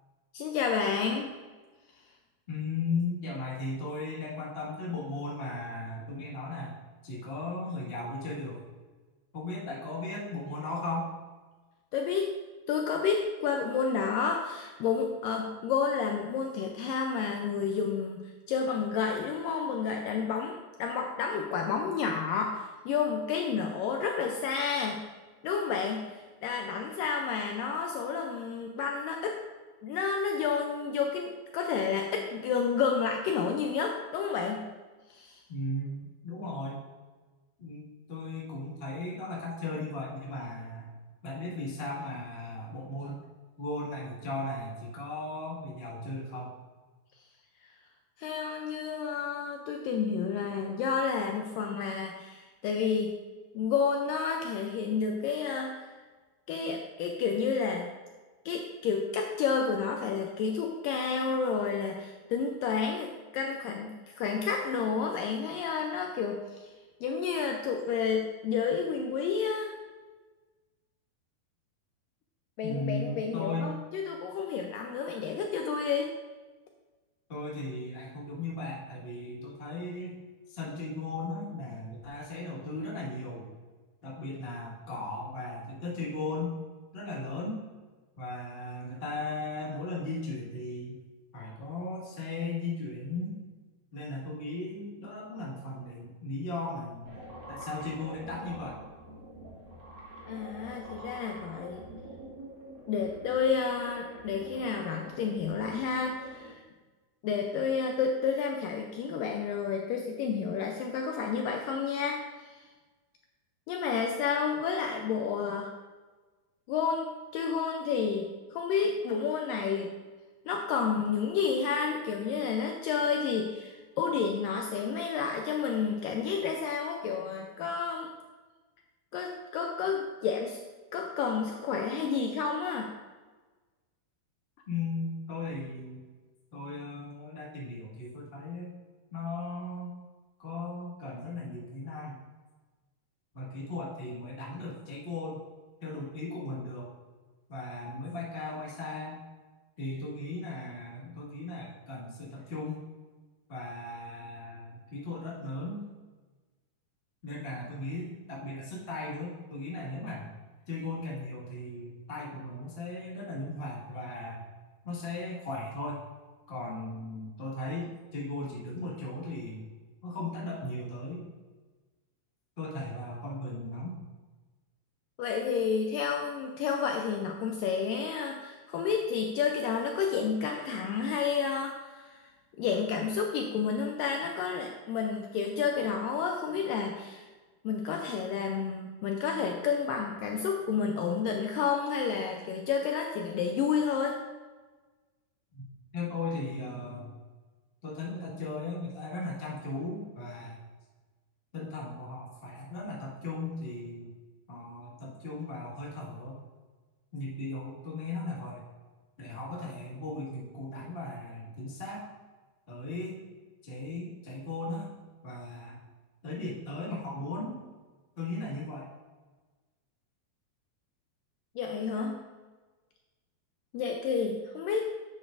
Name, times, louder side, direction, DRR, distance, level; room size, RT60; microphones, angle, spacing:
voice 1, 0.3-1.3 11.9-12.4 12.7-25.0 25.4-29.4 29.8-34.7 35.1-35.4 47.6-47.7 48.2-53.2 53.5-55.9 56.5-57.9 58.5-66.7 67.0-69.7 72.6-76.1 100.3-101.8 102.9-106.6 107.2-112.6 113.7-115.7 116.7-120.0 120.5-128.1 129.1-130.6 130.9-132.9 175.2-182.2 182.6-187.3 187.6-194.2 221.6-222.2 223.7-224.9, left 6 dB, 80° left, 3 dB, 2.0 m, -30 dB
voice 2, 2.5-6.8 7.0-8.6 9.3-11.1 35.5-36.8 37.6-40.9 41.2-43.2 43.6-46.5 72.6-73.8 77.3-80.2 80.5-83.5 84.0-86.6 86.9-87.6 88.2-91.0 91.3-93.4 93.9-97.1 97.5-98.8 134.7-136.0 136.5-138.7 139.1-139.9 140.4-142.2 143.3-145.4 145.8-146.9 147.5-149.2 149.8-152.8 153.5-155.8 157.2-160.3 160.7-164.4 164.8-166.0 166.5-169.7 170.0-171.2 172.6-174.0 195.5-195.7 195.9-197.1 197.8-200.6 201.5-204.1 204.5-206.4 207.1-208.6 209.2-212.0 212.7-213.2 213.6-214.9 215.2-215.8 216.2-217.6 218.2-218.9, left 2 dB, 65° left, -4 dB, 0.5 m, -37 dB
sound 1, 97.0-106.5, right 1 dB, 60° right, 1.1 m, -46 dB
11.0 x 8.4 x 2.5 m, 1.3 s
omnidirectional pair, 4.5 m